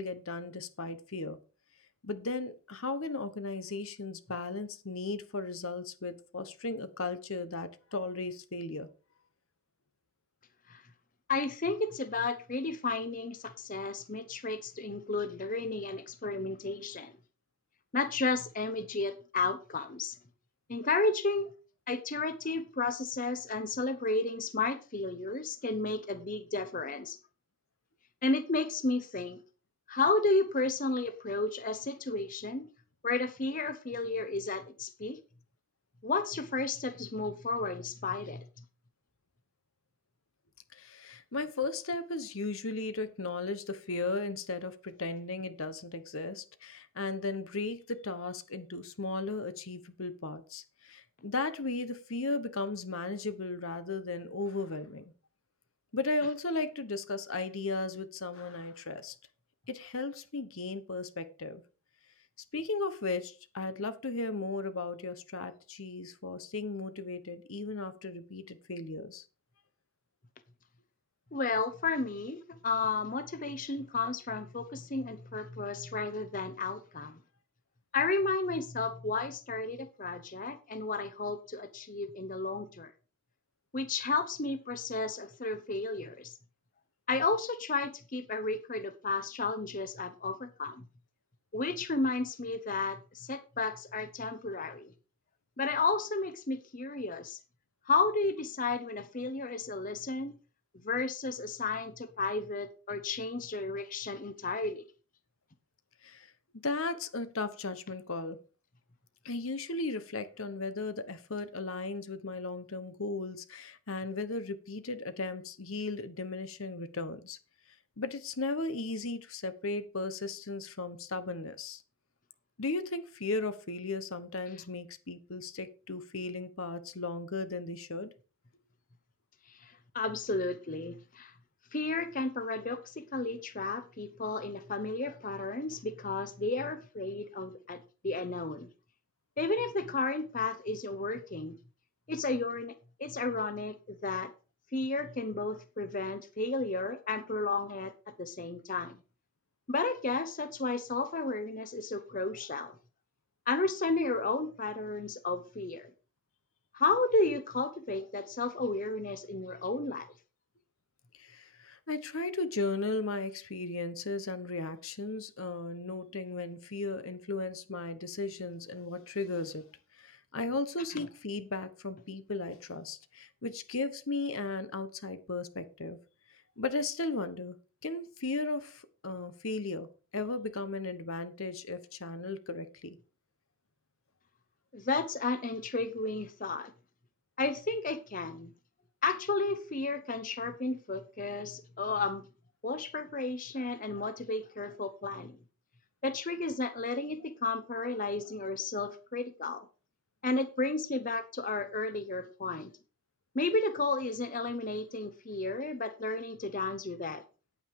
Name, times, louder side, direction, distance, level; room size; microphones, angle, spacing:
voice 1, 0.0-1.4 2.0-8.9 40.7-55.1 55.9-59.1 59.7-61.6 62.5-69.2 106.0-108.4 109.2-117.4 118.0-121.8 122.6-128.1 161.2-169.6 170.0-176.0 176.6-177.6 177.8-179.9 180.1-183.0, left 3 dB, 80° left, 1.2 m, -36 dB
voice 2, 11.3-17.1 17.9-20.2 20.7-21.5 21.9-27.2 28.2-29.4 29.9-32.7 33.0-35.2 36.0-38.5 71.3-77.2 77.9-82.9 83.7-86.3 87.1-90.8 91.5-94.9 95.6-97.4 97.9-100.3 100.8-104.8 129.5-131.3 131.7-138.7 139.4-141.6 142.1-142.7 143.0-144.3 144.7-149.0 149.7-152.7 153.5-155.9 156.7-160.1 170.9-171.1 184.7-186.7 187.4-188.5 189.0-192.2 192.6-195.4 196.0-199.7 200.2-202.7 203.3-207.2, left 3 dB, 40° left, 0.9 m, -33 dB
9.3 x 8.9 x 4.9 m
head